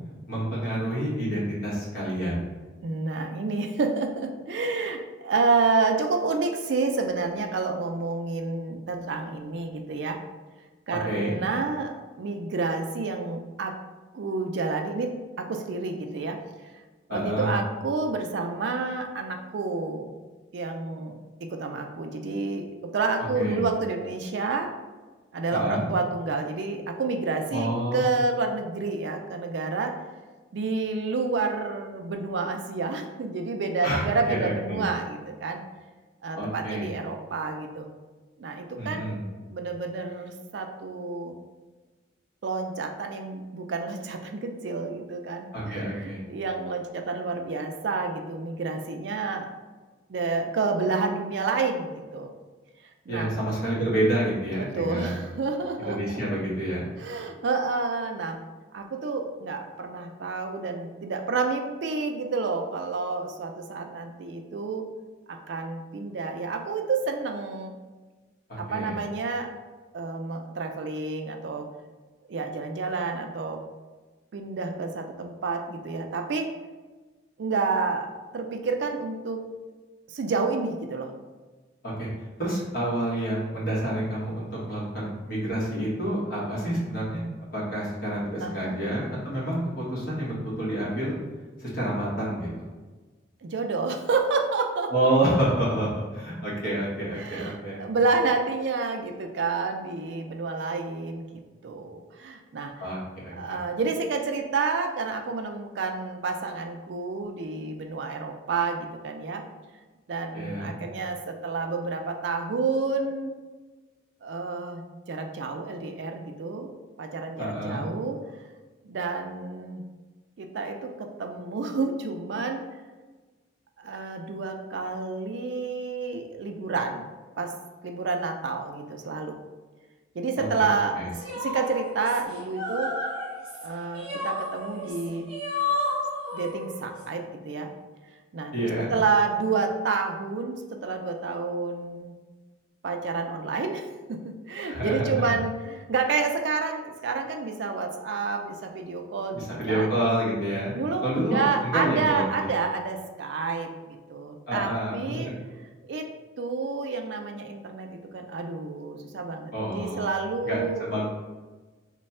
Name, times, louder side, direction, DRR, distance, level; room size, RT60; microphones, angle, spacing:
voice 1, 0.3-2.4 11.0-11.3 17.1-17.6 23.3-23.6 25.5-25.9 27.5-28.0 33.8-34.9 36.4-36.9 38.8-39.2 45.5-46.2 53.1-55.3 55.8-56.9 68.5-68.9 81.8-82.1 82.4-87.2 87.5-91.2 91.6-92.6 94.9-97.8 102.8-103.6 110.3-110.7 117.4-117.9 130.4-130.7 131.0-131.1 138.5-138.9 144.7-145.3 149.3-150.7 151.0-152.2 154.5-155.3 159.5-160.1 160.4-161.0, right 1 dB, 50° left, -7 dB, 1.3 m, -28 dB
voice 2, 2.8-10.2 10.9-13.8 14.1-16.4 17.1-20.2 20.5-24.7 25.3-30.0 30.5-35.6 36.2-37.9 38.4-39.2 39.5-41.4 42.4-49.5 50.1-52.3 53.1-53.3 54.6-56.2 57.0-58.4 58.7-64.8 65.3-67.7 68.6-69.5 69.9-71.7 72.3-73.6 74.3-76.5 77.4-79.4 80.1-81.1 88.4-88.8 93.4-94.9 97.2-102.9 103.4-109.4 110.1-113.3 114.2-114.8 115.1-116.7 117.0-118.2 118.8-119.8 120.4-122.6 123.8-127.1 127.4-127.6 127.8-129.4 130.2-132.9 133.6-135.3 136.3-137.7 138.3-142.1 142.8-149.9 150.7-155.3 155.8-156.1 156.4-160.8, right 4 dB, 65° right, 5 dB, 0.4 m, -29 dB
sound 1, 131.1-137.0, left 2 dB, 30° right, 0.7 m, -31 dB
3.1 x 2.2 x 4.1 m, 1.3 s
head